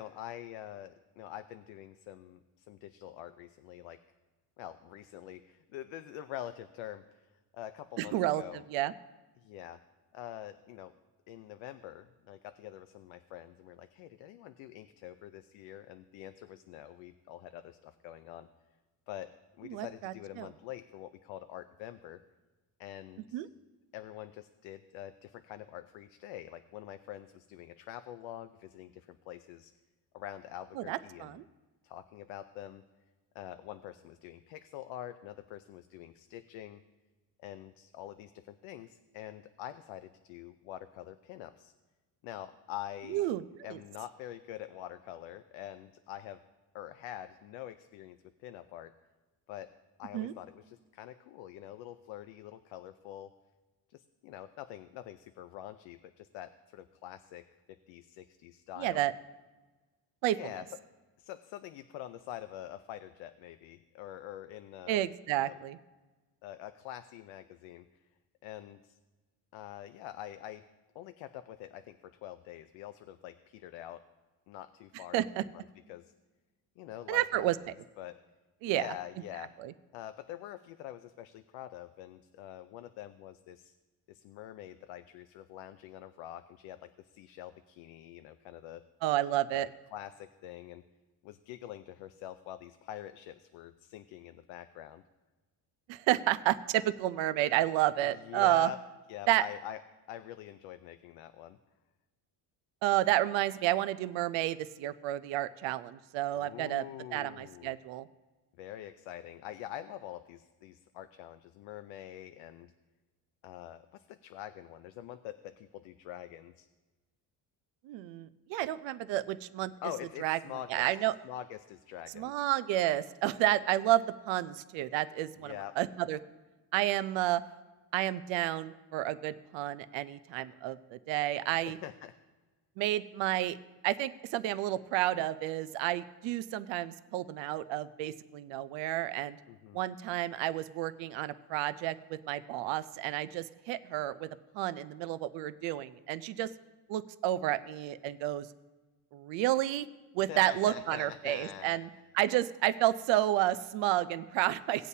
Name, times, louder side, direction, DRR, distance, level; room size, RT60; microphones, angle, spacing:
voice 1, 0.0-4.0 4.6-8.6 9.4-9.8 10.1-10.9 11.3-18.5 19.1-22.2 22.8-23.5 23.9-29.7 30.1-31.4 31.8-32.8 33.3-36.8 37.4-41.7 42.2-43.3 43.6-46.4 46.7-48.9 49.5-49.7 50.0-53.3 53.9-59.0 60.3-60.8 61.2-65.1 65.3-65.6 66.4-67.9 68.4-69.0 69.5-70.6 70.9-74.0 74.5-75.3 75.5-76.1 76.8-77.5 78.0-78.2 78.6-79.5 79.9-83.8 84.1-88.8 89.5-89.7 89.9-90.8 91.2-95.0 98.0-98.8 99.1-99.8 100.1-101.6 106.3-107.7 108.6-112.7 113.4-116.7 119.8-120.9 121.2-122.4 125.4-125.8 131.5-132.2 139.5-139.8 150.2-152.0, left 12 dB, 85° left, 10 dB, 0.6 m, -45 dB
voice 2, 8.0-8.4 8.7-8.9 19.7-20.5 23.3-23.5 30.8-31.4 43.1-43.4 43.7-43.8 50.1-50.3 58.8-59.1 60.2-60.4 64.9-65.8 75.1-75.4 77.1-77.6 78.6-78.8 79.6-79.7 89.0-89.7 95.9-98.7 99.3-99.5 102.8-106.8 107.1-108.1 117.9-119.7 120.2-120.4 120.7-121.2 122.2-126.2 126.7-127.4 127.9-131.8 132.8-133.6 133.8-139.4 139.7-144.3 144.5-146.5 146.9-148.5 149.1-149.9 150.1-151.9 152.1-154.9, right 14 dB, 80° right, 13 dB, 0.6 m, -30 dB
18.0 x 8.3 x 2.7 m, 1.2 s
cardioid pair, 110°, 44 cm